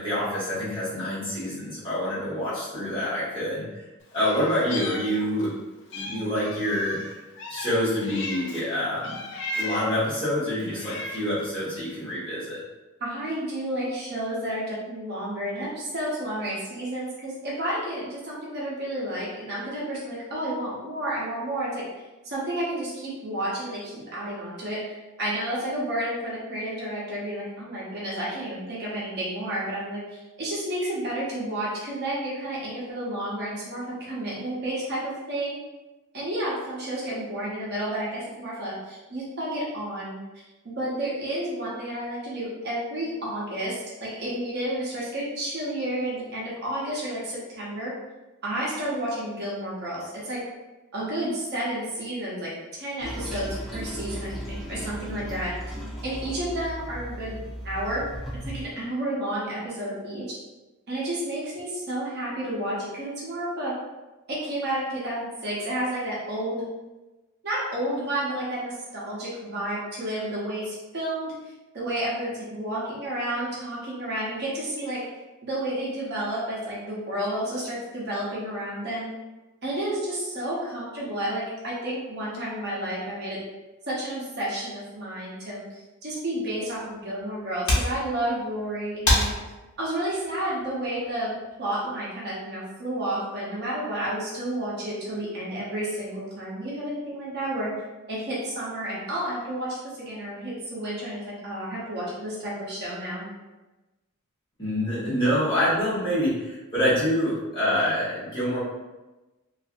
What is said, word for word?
The Office, I think, has nine seasons. If I wanted to watch through that, I could. Uh, what about you? Are you you like your shows to be um, a lot of episodes, or you just like a few episodes that you can revisit? I do like shows that are definitely longer in episodes, longer in seasons. Because if I get into something that I really like, and I'm the type of person like, oh, I want more, I want more. It's like something I can just keep watching and they keep adding on to it. I know it's like a burden for the creative director to be like, oh my goodness, I can't even think of anything more. But I'm like, it just makes it better to watch because then you're kind of in it for the longer and it's more of a commitment based type of thing. And yeah, some shows get boring in the middle, but I guess it's more of a you tug it on. But there is one thing that I like to do every August, like immediately when it starts getting chillier at the end of August or like September, I started watching Gilmore Girls. It's like a good seven seasons, like ten episodes per season, I think, or something like that. And each of them are a good hour. It's like an hour long episode each. And it just makes me so happy to watch it because it's more of a it came out in two thousand six. It has like that old not old vibe, but like that nostalgic vibe to it. The way it's filmed, the way everyone's like walking around, talking around. You get to see like the way they develop as like the world also starts developing around them. And it is just so comfortable. I like I think one time in my life I made it such an obsession of mine to just be based off of Gilmore Girls because I love Rory and I was really sad the way the plot line kind of, you know, flew off, but no matter what, I would still watch it till the end every single time. Do you have anything like that where it hits summer and oh, I have to watch this again, or it hits winter and it's like, oh, I have to watch this type of show now? N- no, I well maybe, but I do. Uh, Gilmore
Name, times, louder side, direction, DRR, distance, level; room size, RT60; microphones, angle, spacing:
voice 1, 0.0-3.8 4.1-5.5 5.9-7.2 7.5-9.2 9.5-12.6 104.6-108.6, equal, 25° left, -11 dB, 1.2 m, -26 dB
Meow, 4.2-5.5 5.9-8.7 9.0-10.0 10.6-11.4, left 2 dB, 55° left, 0.4 m, -36 dB
voice 2, 13.0-21.8 22.2-35.6 36.1-40.2 40.6-47.9 48.4-50.5 50.9-55.5 56.0-57.4 57.6-58.1 58.4-60.4 60.9-63.8 64.3-66.6 67.4-71.3 71.7-75.0 75.4-79.1 79.6-83.4 83.9-89.3 89.8-91.3 91.6-97.7 98.1-103.3, right 1 dB, 50° right, -6 dB, 0.8 m, -31 dB
Toilet flush, 53.0-58.6, equal, ahead, 0.5 m, -36 dB
sound 1, 86.5-91.6, left 1 dB, 75° left, 0.9 m, -30 dB
2.6 x 2.4 x 2.5 m, 1.1 s
head